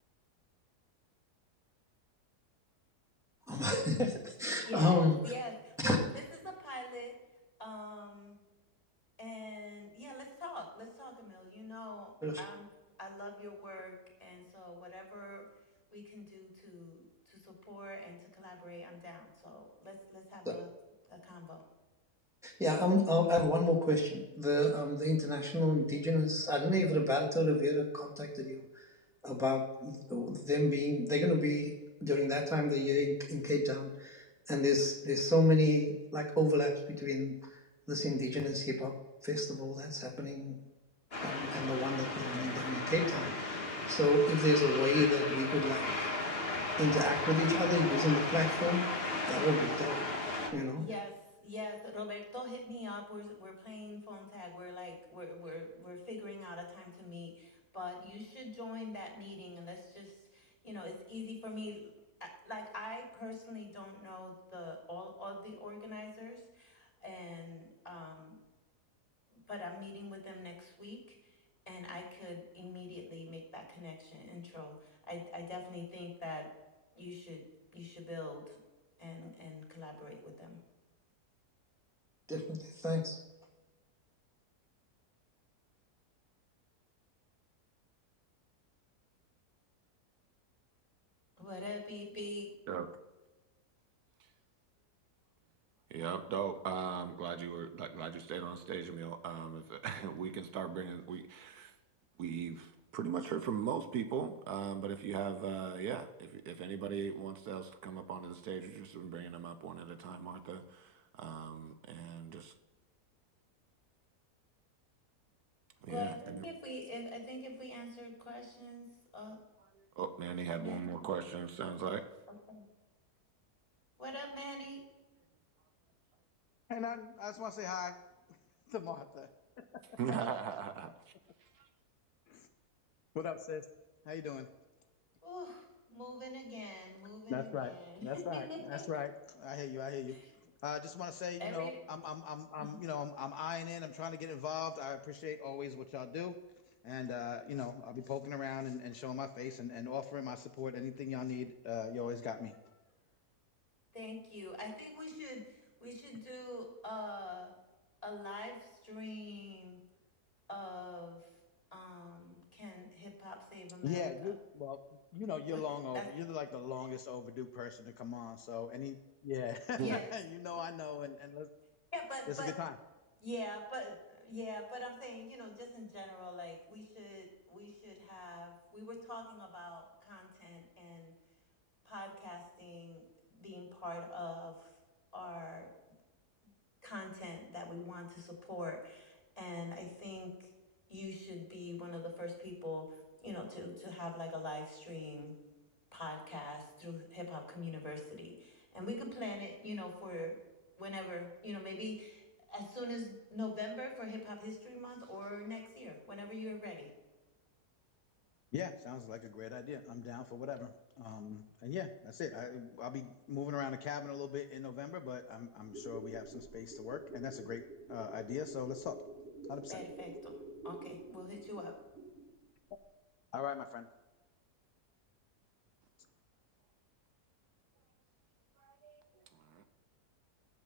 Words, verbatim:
Yes, um, yes. This is a pilot. Um, and yeah, let's talk. Let's talk, Emil. You know, yes. um, I love your work, and so whatever we can do to to support and to collaborate, I'm down. So let's let's have a, a convo. Yeah, um, I'll have one more question. The um, the International Indigenous, I don't know if Roberto Rivera contacted you about them being, they're going to be, during that time of the year in, in Cape Town, and there's there's so many like overlaps between this Indigenous Hip Hop Festival that's happening um, and the one that we're running down in Cape Town. So if there's a way that we could like interact with each other using the platform, that would be dope, you know? Yes. Yes, Roberto hit me up. We're, we're playing phone tag. We're like we're, we're we're figuring out a time to meet. But you should join that meeting, and let's just, you know, it's easy for me. Like, I personally don't know the all of the organizers, and um, but I'm meeting with them next week, and I could immediately make that connection intro. I, I definitely think that you should you should build and and collaborate with them. Definitely, thanks. What up, B B? Yep. Yep, dope. Um, glad you were like, glad you stayed on stage, Emil. Um, if we can start bringing, we we've pretty much heard from most people. Um, but if you have, uh, yeah, if if anybody wants else to come up onto the stage, we're just bringing them up one at a time, Martha, um, and just. Yeah. Well, I think if we, if, I think if we answered questions. Uh, oh, Manny had one more question. Sounds like. Okay. What up, Manny? And I, I just want to say hi to Martha. What up, sis? How you doing? Ooh, moving again, moving That's again. right. That's right. That's right. I hear you. I hear you. I uh, just want to say, you Every... know, I'm, I'm, I'm, I'm, you know, I'm, I'm eyeing in. I'm trying to get involved. I appreciate always what y'all do, and uh, you know, I'll be poking around and, and showing my face and, and offering my support. Anything y'all need, uh, you always got me. Thank you. I think we should we should do a a live stream of um Can Hip Hop Save America? Yeah, you, well, you know, you're long over. You're like the longest overdue person to come on. So any, yeah, yeah. You know, I know, and and let's, yeah, but it's a good time. Yeah, but yeah, but I'm saying, you know, just in general, like we should we should have. We were talking about content and podcasting being part of our content that we want to support, and I think you should be one of the first people, you know, to to have like a live stream podcast through Hip Hop Community, and we could plan it, you know, for whenever, you know, maybe as soon as November for Hip Hop History Month, or next year, whenever you're ready. Yeah, sounds like a great idea. I'm down for whatever. Um, and yeah, that's it. I, I'll be moving around the cabin a little bit in November, but I'm, I'm sure we have some space to work, and that's a great uh, idea. So let's talk. one hundred percent. Perfecto. Okay, we'll hit you up. All right, my friend.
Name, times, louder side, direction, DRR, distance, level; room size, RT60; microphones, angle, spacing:
voice 1, 3.5-5.2 5.8-6.0 12.2-12.4 22.4-28.9 29.2-31.7 32.0-37.6 37.9-38.9 39.2-40.6 41.2-46.1 46.8-48.9 49.3-50.0 50.5-50.8 82.3-83.2, left 2 dB, ahead, -1 dB, 1.9 m, -31 dB
voice 2, 4.7-7.1 7.6-8.4 9.2-12.7 13.0-15.4 15.9-20.7 21.1-21.6 50.7-61.9 62.2-68.4 69.3-71.4 71.7-76.5 76.9-77.4 77.7-78.6 79.0-80.6 91.4-92.5 115.9-118.9 119.1-119.4 120.6-121.0 122.5-122.7 124.0-124.8 135.2-138.9 140.1-140.3 141.4-141.8 142.6-142.8 153.9-157.6 158.0-159.8 160.5-161.3 161.7-164.3 165.5-165.6 165.9-166.2 169.7-170.1 171.9-172.5 173.2-181.1 181.8-183.0 183.3-184.7 185.1-185.7 186.8-190.5 190.9-195.3 195.9-200.4 200.8-206.9 219.7-220.3 220.6-221.7, left 2 dB, 20° left, -1 dB, 3.1 m, -45 dB
sound 1, 41.1-50.5, left 2 dB, 40° left, 1.8 m, -36 dB
voice 3, 95.9-101.7 102.2-112.5 115.8-116.4 119.8-122.1 130.0-130.9 131.6-131.7 169.8-170.0 228.6-229.0 229.3-229.6, right 7 dB, 75° right, 10 dB, 1.2 m, -39 dB
voice 4, 126.7-128.0 128.7-129.3 129.6-129.7 132.3-132.5 133.1-133.6 134.1-134.5 137.3-137.7 138.0-140.2 140.6-146.3 146.8-152.6 163.8-164.8 165.1-169.0 169.2-171.5 172.3-172.7 208.5-217.6 217.9-219.0 219.5-219.8 223.3-223.9, left 8 dB, 75° left, 10 dB, 1.2 m, -41 dB
sound 2, 215.6-222.4 222.7-222.8, right 2 dB, 45° right, 2.5 m, -48 dB
14.5 x 5.3 x 5.9 m, 1.1 s
omnidirectional pair, 1.7 m